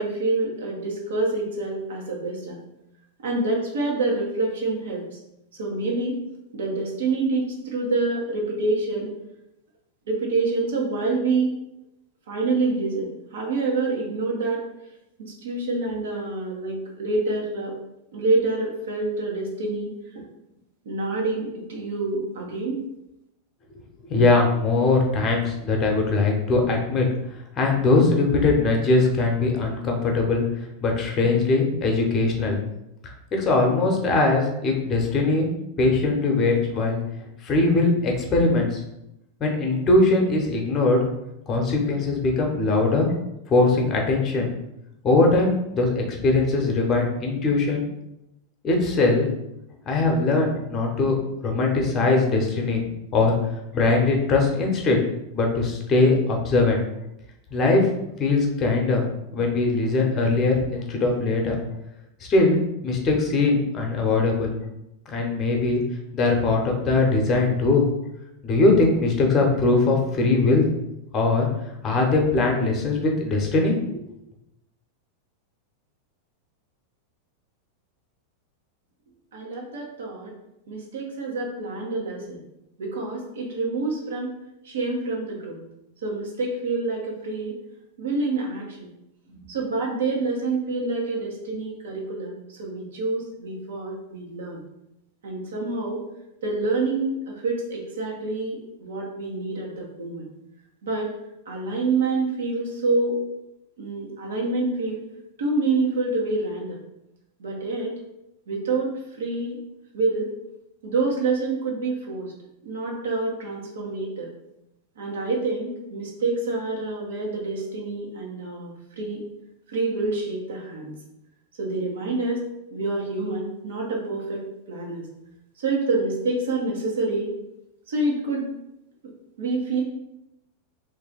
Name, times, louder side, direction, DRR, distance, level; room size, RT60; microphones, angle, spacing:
voice 1, 0.0-2.6 3.2-5.2 5.6-6.1 6.5-9.1 10.1-11.5 12.3-14.6 15.2-17.7 18.1-19.9 20.8-22.8 79.3-80.3 80.7-82.4 82.8-84.3 84.6-85.6 86.0-87.6 88.0-88.9 89.3-94.6 95.2-96.0 96.4-100.2 100.8-101.1 101.5-103.2 103.8-105.0 105.4-106.8 107.4-107.9 108.5-108.9 109.2-109.6 109.9-110.3 110.8-112.3 112.6-114.3 115.0-119.2 119.7-120.9 121.6-122.4 122.7-125.0 125.6-127.3 127.9-128.4 129.4-129.8, right 3 dB, 60° right, -1 dB, 0.9 m, -27 dB
voice 2, 24.1-27.0 27.6-30.4 30.8-32.6 33.3-35.5 35.8-37.0 37.4-38.8 39.4-41.0 41.5-43.1 43.5-44.5 45.0-47.8 48.6-49.3 49.9-51.2 51.4-52.8 53.1-53.3 53.7-55.0 55.3-56.8 57.5-57.8 58.2-59.0 59.3-61.6 62.3-64.5 65.1-65.8 66.1-67.8 68.4-70.7 71.1-71.5 71.8-74.0, left 3 dB, 25° left, 1 dB, 0.9 m, -21 dB
3.2 x 2.7 x 3.9 m, 0.86 s
figure-of-eight pair, 90°, 0 cm